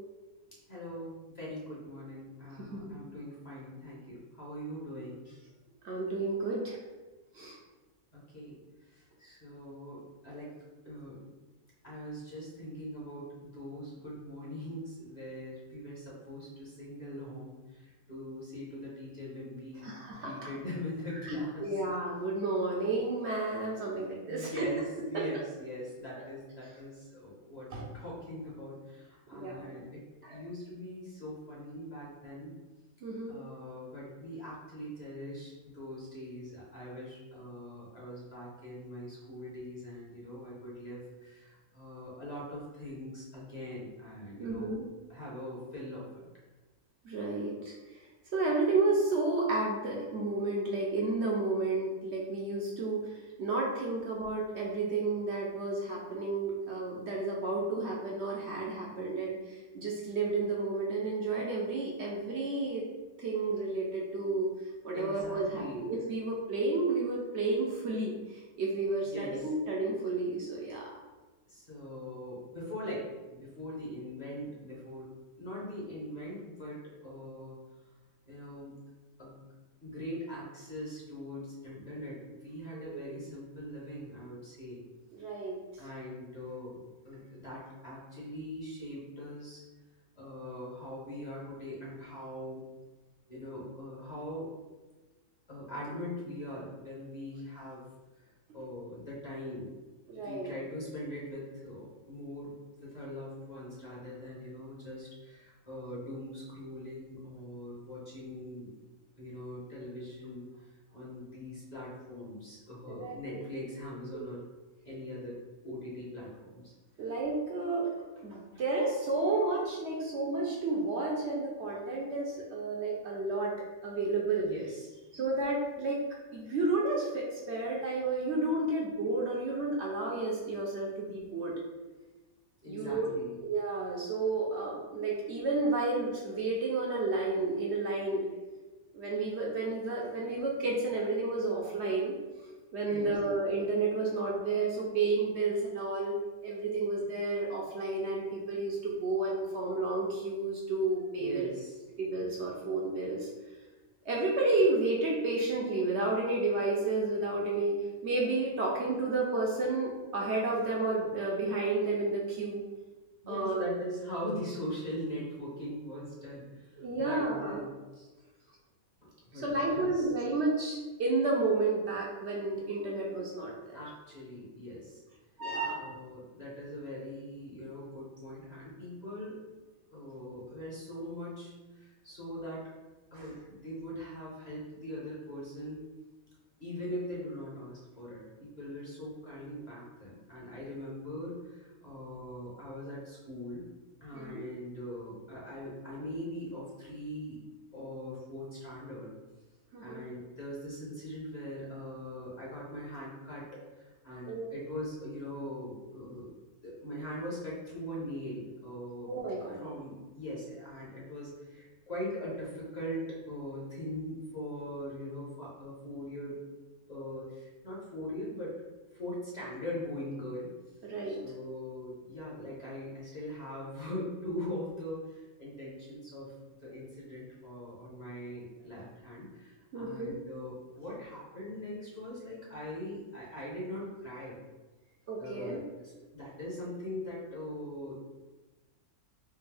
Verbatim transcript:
Hello, very good morning. Uh, I'm doing fine, thank you. How are you doing? I'm doing good. Okay, so uh, like uh, I was just thinking about those good mornings where we were supposed to sing along to say to the teacher when we greeted them in the class. Yeah, good morning, ma'am. Something like this. Yes, yes, yes. That is that is uh, what I'm talking about. Yeah. And it used to be so funny back then, Mm-hmm. uh, but we actually cherish those days. I wish uh, I was back in my school days, and you know I could live uh, a lot of things again, and you know Mm-hmm. have a fill of it. Right. So everything was so at the moment, like in the moment, like we used to not think about everything that was happening, uh, that is about to happen or had happened, and just lived in the moment and enjoyed every everything related to whatever was happening. Exactly. If we were playing, we were playing fully. If we were studying, Yes. studying fully. So yeah. So before, like before the invent, before not the invent, but uh, you know, a g- great access towards internet, we had a very simple living, I would say. Right. And uh, uh, that actually shaped us, uh, how we are today, and how you know uh, how uh, adamant we are when we have uh, the time. We Right. try to spend it with uh, more with our loved ones rather than you know just uh, doom scrolling or watching you know television on these platforms, uh, Right. Netflix, Amazon, or any other O T T platforms. Like uh, there is so much, like so much to watch, and the content is uh, like a lot available, Yes. so that like you don't have sp- spare time, or you don't get bored, or you don't allow yes, yourself to be bored. You don't. Exactly. Yeah. So uh, like even while waiting on a line in a line, when we were when we were when we were kids and everything was offline, when the Yes. internet was not there, so paying bills and all, everything was there offline, and people used to go and form long queues to pay their Yes. electricity bills or phone bills. Everybody waited patiently without any devices, without any, maybe talking to the person ahead of them or uh, behind them in the queue. Yes, uh, that is how the social networking was done back yeah. then. So But life was yes, very much in the moment back when internet was not there. actually, yes. Yeah. Uh, that is a very, you know, good point. And people uh, were so much so that uh, they would have helped the other person even if they do not ask for it. People were so kind back then. And I remember uh, I was at school, Mhm. and uh, I, I may be of three or fourth standard, Mhm. and there was this incident where uh, I got my hand cut, and Oh, it was you know uh, th- my hand was cut through a nail, uh, oh my god. from yes, and it was quite a difficult uh, thing for you know for a four year, uh, not four year but fourth standard going girl. Right. So yeah, like i i still have two of the intentions of the incident uh, on my left hand. Mhm. And uh, what happened next was like i i, I did not cry. uh, Okay. s- that is something that uh,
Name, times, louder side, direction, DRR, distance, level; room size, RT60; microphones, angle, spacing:
voice 1, 0.7-5.4 8.1-8.6 8.9-10.6 10.8-11.2 11.8-21.6 24.3-24.8 25.1-30.0 30.3-32.5 33.3-44.8 45.1-46.2 64.9-65.8 69.0-69.5 71.5-77.6 78.3-78.7 79.2-79.4 79.8-84.8 85.8-89.6 90.1-92.6 93.3-94.5 95.5-97.8 98.2-98.3 98.5-99.7 100.2-102.6 102.8-108.7 109.2-110.4 110.9-114.4 114.8-115.4 115.6-116.7 124.4-125.0 132.6-133.4 142.9-143.2 151.2-151.8 163.2-168.1 169.3-170.1 173.7-175.0 175.8-179.4 179.9-182.6 183.1-185.8 186.6-193.6 194.0-197.4 197.7-199.1 199.8-203.5 203.8-206.4 206.6-216.4 216.9-218.5 218.9-220.5 221.1-226.3 226.6-234.4 235.2-237.9, left 1 dB, 35° left, -6 dB, 0.9 m, -41 dB
voice 2, 2.6-2.9 5.8-6.8 7.3-7.6 19.8-20.5 21.2-24.7 25.1-25.2 27.7-27.8 29.3-29.8 30.2-30.4 33.0-33.4 44.4-44.8 47.0-47.8 48.3-53.1 53.4-62.8 63.2-64.5 64.8-70.8 82.7-83.2 85.1-85.6 100.1-100.5 112.8-113.4 114.1-114.3 117.0-117.9 118.2-123.5 123.8-124.5 125.1-126.0 126.3-131.5 132.7-133.1 133.4-138.3 138.9-142.1 142.7-146.1 146.4-151.5 152.0-153.3 154.1-157.8 158.0-162.6 163.3-163.7 166.8-167.6 169.3-173.8 175.4-175.8 183.1-183.3 194.1-194.4 199.7-200.0 204.3-204.5 209.1-209.6 220.8-221.2 229.7-230.2 235.1-235.6, right 3 dB, 60° right, -3 dB, 0.8 m, -31 dB
3.4 x 2.7 x 3.3 m, 1.2 s
omnidirectional pair, 1.5 m